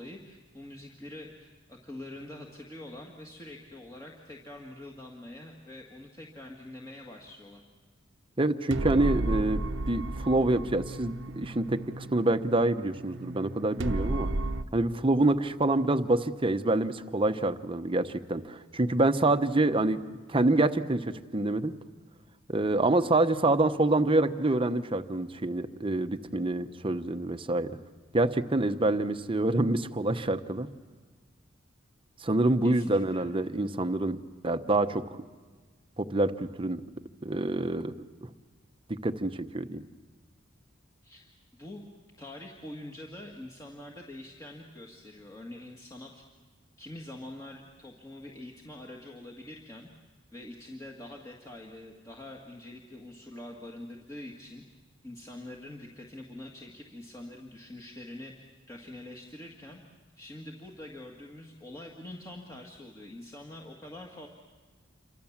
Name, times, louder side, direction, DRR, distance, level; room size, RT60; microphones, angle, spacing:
voice 1, 0.0-7.6 32.6-33.2 41.0-41.3 41.6-41.9 42.2-46.2 46.8-49.9 50.3-54.6 55.0-58.3 58.7-59.8 60.2-64.3, left 1 dB, 15° left, 0 dB, 1.9 m, -45 dB
voice 2, 8.4-14.3 14.7-20.0 20.3-21.7 22.5-27.8 28.1-30.7 32.2-35.0 36.0-36.8 37.2-37.9 38.9-39.8, right 2 dB, 25° right, 9 dB, 0.9 m, -26 dB
sound 1, 8.7-14.6, right 2 dB, 65° right, 0.9 m, -33 dB
28.0 x 25.5 x 7.3 m, 1.4 s
head